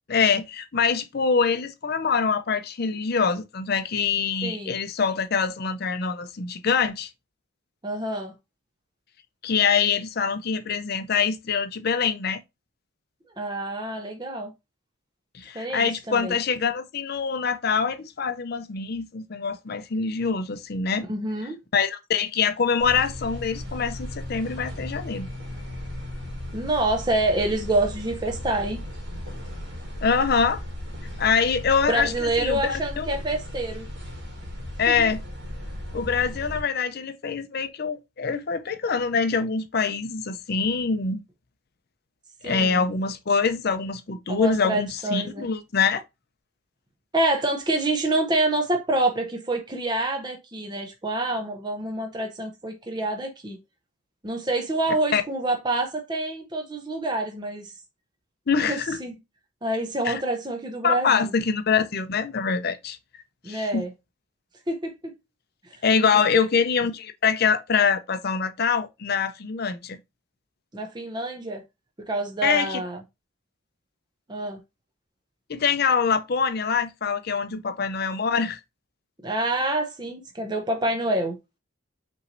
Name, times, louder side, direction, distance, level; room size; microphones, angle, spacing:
voice 1, 0.1-7.1 9.4-12.4 15.3-21.1 21.7-25.3 30.0-30.6 31.2-33.1 34.8-35.2 35.9-41.2 42.4-46.0 55.1-55.2 58.5-59.0 60.0-60.2 60.8-63.0 63.5-63.8 65.8-70.0 72.4-72.8 75.5-78.6, left 5 dB, 50° left, 0.5 m, -24 dB
voice 2, 4.4-4.8 7.8-8.3 13.4-14.5 15.5-16.3 21.1-21.6 26.5-28.8 31.9-33.9 34.9-35.1 42.4-42.9 44.3-45.5 47.1-53.6 54.2-57.7 58.7-59.1 59.6-61.3 63.4-63.9 64.7-64.9 66.3-66.5 70.7-71.6 72.1-73.0 74.3-74.6 79.2-81.4, right 2 dB, 20° right, 0.6 m, -27 dB
sound 1, 22.8-36.6, left 1 dB, 55° right, 1.6 m, -36 dB
5.5 x 3.1 x 2.6 m
head